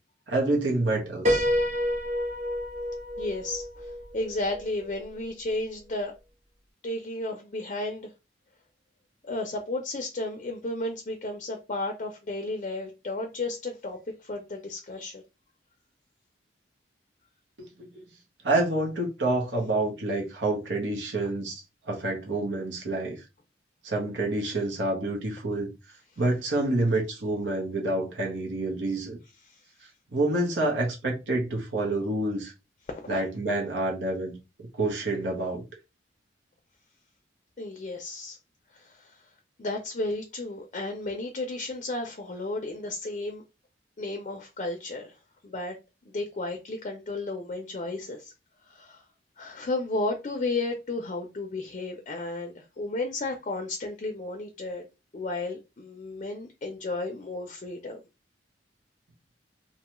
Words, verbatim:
Everything matters. Yes, exactly. When we change the taking of behind a support system, improvements becomes a part of daily life, not just a topic for the discussion. I want to talk about like how traditions affect women's life. Some traditions are beautiful, but some limits women without any real reason. Women are expected to follow rules that men are never questioned about. Yes, that's very true. And many traditions are followed in the same name of culture, but they quietly control the women's choices. From what to wear to how to behave, and women are constantly monitored while men enjoy more freedom.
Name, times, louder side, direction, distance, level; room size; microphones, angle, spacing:
voice 1, 0.3-1.5 17.8-17.9 18.4-23.2 23.8-25.7 26.2-29.2 30.1-32.5 33.1-34.3 34.8-35.6, right 2 dB, 85° right, 0.9 m, -28 dB
Piano, 1.2-5.0, equal, 40° right, 0.7 m, -29 dB
voice 2, 3.2-6.1 6.8-8.1 9.2-15.2 29.4-29.6 32.9-33.2 37.6-38.4 38.7-39.2 39.6-43.4 44.0-45.2 45.4-45.8 46.1-48.3 48.6-49.0 49.4-54.9 55.1-58.0, left 2 dB, 40° left, 0.4 m, -33 dB
2.7 x 2.2 x 2.9 m
head